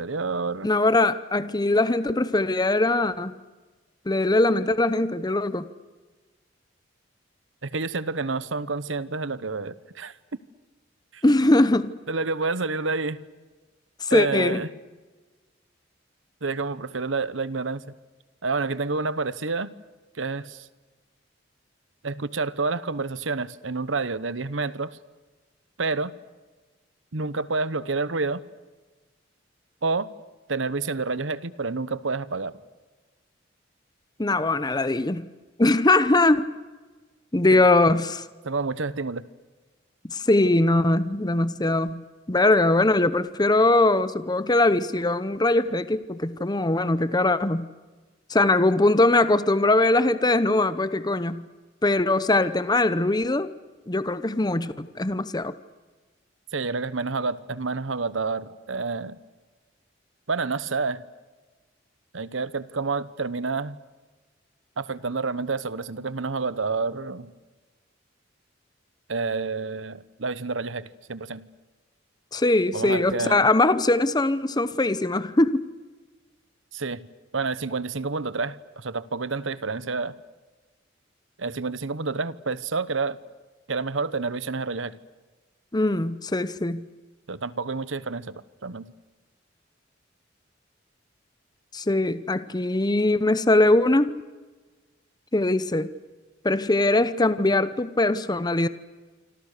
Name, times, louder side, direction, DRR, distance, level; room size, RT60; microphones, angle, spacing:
voice 1, 0.0-0.7 7.6-10.1 11.1-11.2 12.1-13.2 14.1-14.7 16.4-17.8 18.4-19.7 20.1-20.7 22.0-25.0 25.8-26.1 27.1-28.4 29.8-30.1 30.5-32.6 37.5-37.7 38.4-39.2 56.5-59.2 60.3-61.1 62.1-63.8 64.8-67.3 69.1-71.5 72.7-73.5 76.7-77.1 77.3-80.2 81.4-83.2 83.7-85.0 87.3-88.9, right 4 dB, 80° right, 16 dB, 1.1 m, -29 dB
voice 2, 0.6-3.4 4.1-5.7 11.2-12.0 14.0-14.6 34.2-35.2 35.6-36.5 37.3-38.3 40.0-42.0 42.3-47.7 48.3-51.5 51.8-53.5 53.9-55.5 72.3-75.6 85.7-86.9 91.7-94.1 95.3-95.9 96.4-98.7, left 2 dB, 20° left, 13 dB, 0.8 m, -21 dB
27.5 x 26.0 x 6.7 m, 1.3 s
head